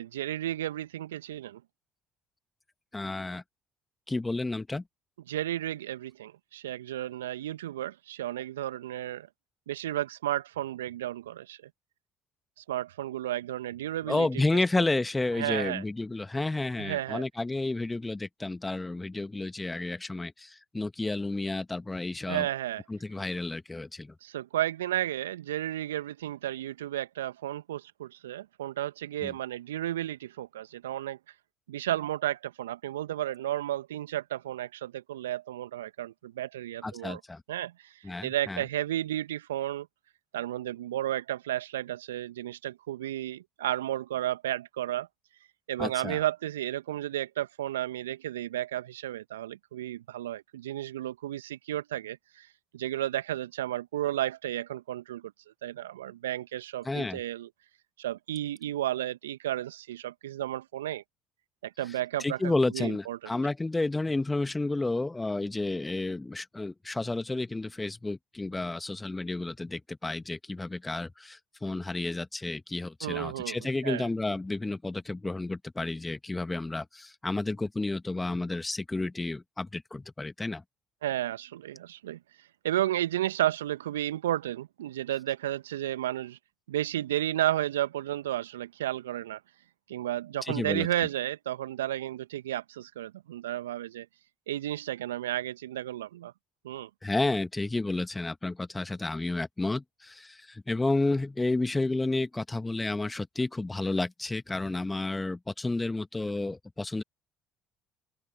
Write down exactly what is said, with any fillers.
Jerry rig everything কে চিনেন? আ কি বললেন নামটা? Jerry rig everything. সে একজন ইউটিউবার। সে অনেক ধরনের বেশিরভাগ স্মার্টফোন ব্রেকডাউন করে সে। স্মার্টফোন গুলো এক ধরনের ও ডিউরেবিলিটি ভেঙে টেস্ট ফেলে সে ওই যে হ্যাঁ, হ্যাঁ। ভিডিওগুলো হ্যাঁ, হ্যাঁ, হ্যাঁ। হ্যাঁ, হ্যাঁ। অনেক আগে এই ভিডিওগুলো দেখতাম। তার ভিডিওগুলো যে আগে একসময় Nokia Lumia তারপর এইসব হ্যাঁ, হ্যাঁ। ওখান থেকে ভাইরাল আরকি হয়েছিল। সো কয়েকদিন আগে জেরি রিগ এভরিথিং তার ইউটিউবে একটা ফোন পোস্ট করছে। ফোনটা হচ্ছে গিয়ে হুম। মানে ডিউরেবিলিটি ফোকাস। এটা অনেক বিশাল মোটা একটা ফোন। আপনি বলতে পারেন নরমাল তিন চার টা ফোন একসাথে করলে এত মোটা হয় কারণ ব্যাটারি এত আচ্ছা, বড়। আচ্ছা। হ্যাঁ? হ্যাঁ, এটা একটা হ্যাঁ। Heavy duty phone. তার মধ্যে বড় একটা ফ্ল্যাশ লাইট আছে। জিনিসটা খুবই আর্মর করা, প্যাড করা। এবং আমি আচ্ছা। ভাবতেছি এরকম যদি একটা ফোন আমি রেখে দেই ব্যাকআপ হিসেবে তাহলে খুবই ভালো হয়। জিনিসগুলো খুবই সিকিউর থাকে। যেগুলো দেখা যাচ্ছে আমার পুরো লাইফটাই এখন কন্ট্রোল করছে। তাই না? আমার ব্যাংকের সব হ্যাঁ। ডিটেইল, সব ই ই-ওয়ালেট, ই-কারেন্সি সবকিছু তো আমার ফোনেই। একটা ব্যাকআপ ঠিকই রাখা খুবই বলেছেন। ইম্পোর্টেন্ট। আমরা কিন্তু এই ধরনের ইনফরমেশন গুলো আ এই যে এ স সচরাচরই কিন্তু Facebook কিংবা সোশ্যাল মিডিয়া গুলোতে দেখতে পাই যে কিভাবে কার ফোন হারিয়ে যাচ্ছে, কি হচ্ছে না হুম, হচ্ছে। হুম। সে থেকে কিন্তু হ্যাঁ। আমরা বিভিন্ন পদক্ষেপ গ্রহণ করতে পারি যে কিভাবে আমরা আমাদের গোপনীয়তা বা আমাদের সিকিউরিটি আপডেট করতে পারি। তাই না? হ্যাঁ, আসলেই, আসলেই। এবং এই জিনিসটা আসলে খুবই ইম্পোর্টেন্ট। যেটা দেখা যাচ্ছে যে মানুষ বেশি দেরি না হয়ে যাওয়া পর্যন্ত আসলে খেয়াল করে না। কিংবা যখন ঠিকই দেরি বলেছেন। হয়ে যায় তখন তারা কিন্তু ঠিকই আফসোস করে। তখন তারা ভাবে যে এই জিনিসটা কেন আমি আগে চিন্তা করলাম না। হুম? হ্যাঁ, ঠিকই বলেছেন। আপনার কথার সাথে আমিও একমত। এবং এই বিষয়গুলো নিয়ে কথা বলে আমার সত্যিই খুব ভালো লাগছে। কারণ আমার পছন্দের মতো পছন্দের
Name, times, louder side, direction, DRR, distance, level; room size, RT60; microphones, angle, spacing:
voice 1, 0.0-1.6 5.3-9.3 9.7-11.6 12.6-14.3 15.4-15.8 16.8-17.2 22.3-22.8 24.2-31.2 31.7-37.2 37.5-37.9 38.2-39.9 40.3-45.1 45.7-52.5 52.7-55.3 55.6-57.5 58.0-61.0 61.6-63.4 73.0-73.6 73.8-74.1 81.0-82.2 82.6-86.4 86.7-89.4 89.9-94.0 94.5-96.3 96.6-96.9, right 13 dB, 75° right, 1.7 m, -33 dB
voice 2, 2.9-3.4 4.1-4.8 14.1-22.5 22.9-24.2 29.2-29.3 36.8-37.4 38.0-38.6 45.8-46.2 56.8-57.2 62.2-80.6 90.4-90.9 97.0-107.0, left 2 dB, 15° left, 1.9 m, -31 dB
open air
figure-of-eight pair, 55°, 0 cm